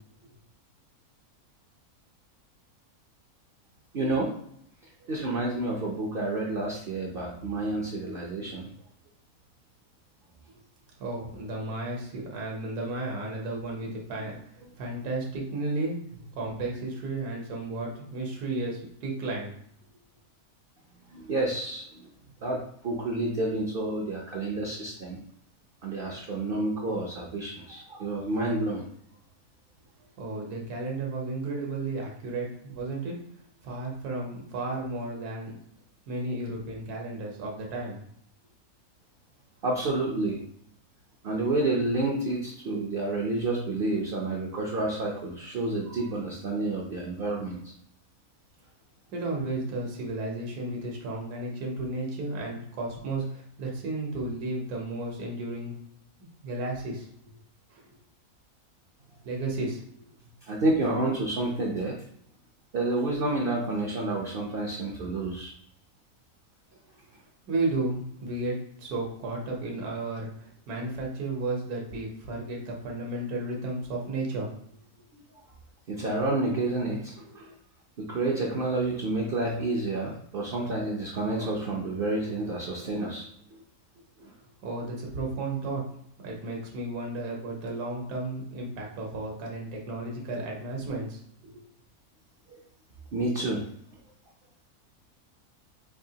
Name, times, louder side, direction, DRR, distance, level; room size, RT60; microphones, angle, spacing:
voice 1, 3.9-4.3 5.1-8.6 21.1-22.1 22.4-25.2 25.8-28.8 39.6-40.4 41.2-47.7 60.4-62.0 62.7-65.5 75.9-77.5 78.0-83.6 84.2-84.3 93.1-93.6, right 2 dB, 55° right, -1 dB, 0.6 m, -29 dB
voice 2, 11.0-14.3 14.8-16.0 16.3-19.5 30.2-33.1 33.6-35.6 36.1-38.0 49.1-55.7 56.4-57.1 57.7-57.8 59.2-59.8 67.5-74.5 84.6-85.8 86.2-91.6, right 2 dB, 80° right, -1 dB, 1.4 m, -33 dB
4.7 x 2.7 x 2.7 m, 0.70 s
omnidirectional pair, 1.6 m